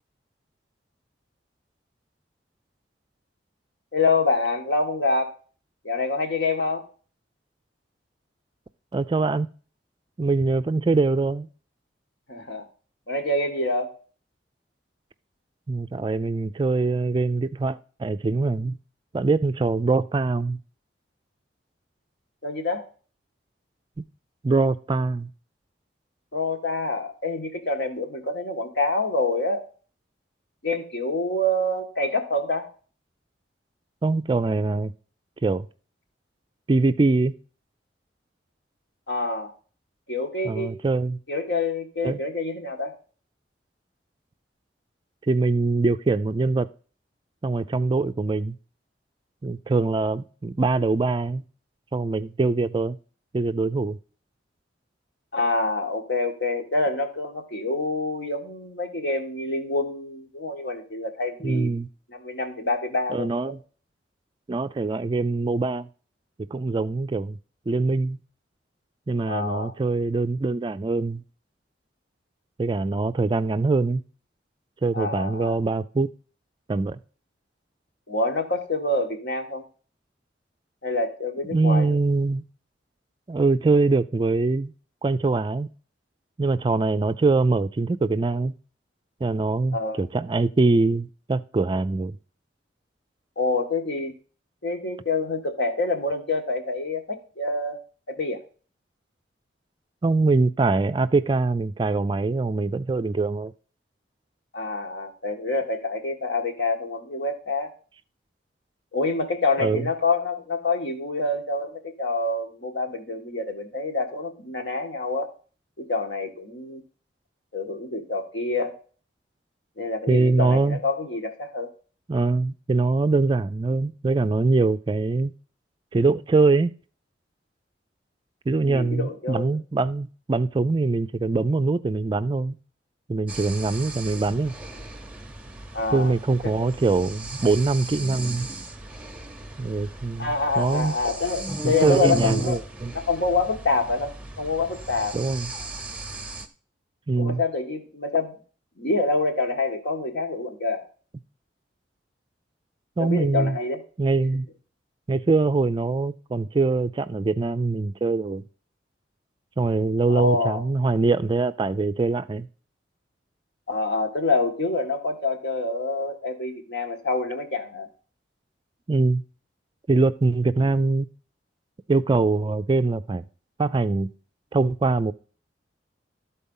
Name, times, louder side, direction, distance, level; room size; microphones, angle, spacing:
voice 1, 3.9-5.3 5.8-6.9 12.3-12.7 13.1-14.0 22.4-22.9 26.3-29.7 30.6-32.7 39.1-39.5 40.1-40.8 41.3-42.9 55.3-61.7 62.1-63.5 69.3-69.7 74.9-75.6 78.1-79.6 80.8-82.0 89.7-90.0 93.4-94.1 94.6-97.8 98.1-98.4 104.5-107.7 108.9-115.3 115.8-116.8 117.5-118.7 119.8-121.7 128.6-129.5 135.7-136.2 136.4-136.7 140.2-142.7 142.9-145.2 147.2-148.3 148.8-150.8 153.0-153.8 160.1-160.6 163.7-167.9, left 3 dB, 75° left, 1.7 m, -26 dB
voice 2, 8.9-9.5 10.2-11.5 15.7-18.7 19.1-20.6 24.4-25.3 34.0-34.9 35.4-35.7 36.7-37.3 40.4-41.2 42.0-42.2 45.3-46.7 47.4-48.5 49.4-51.4 51.9-53.0 53.3-54.0 61.4-61.9 63.1-63.6 64.5-65.9 66.5-67.4 67.7-68.2 69.1-71.2 72.6-74.0 74.8-76.1 76.7-77.0 81.5-82.4 83.3-84.7 85.0-85.7 86.4-88.5 89.2-92.1 100.0-103.5 109.6-109.9 120.1-120.8 122.1-125.3 125.9-126.7 128.5-132.6 133.1-134.5 135.9-138.5 139.6-140.3 140.6-140.9 141.6-142.9 145.1-145.5 147.1-147.4 153.0-153.6 154.0-154.5 155.1-158.4 159.6-162.5 168.9-169.2 169.9-171.1 171.9-173.2 173.6-174.1 174.5-175.1, right 3 dB, 25° right, 0.3 m, -23 dB
sound 1, 133.3-146.5, right 2 dB, 5° right, 0.8 m, -35 dB
12.5 x 4.3 x 5.5 m
head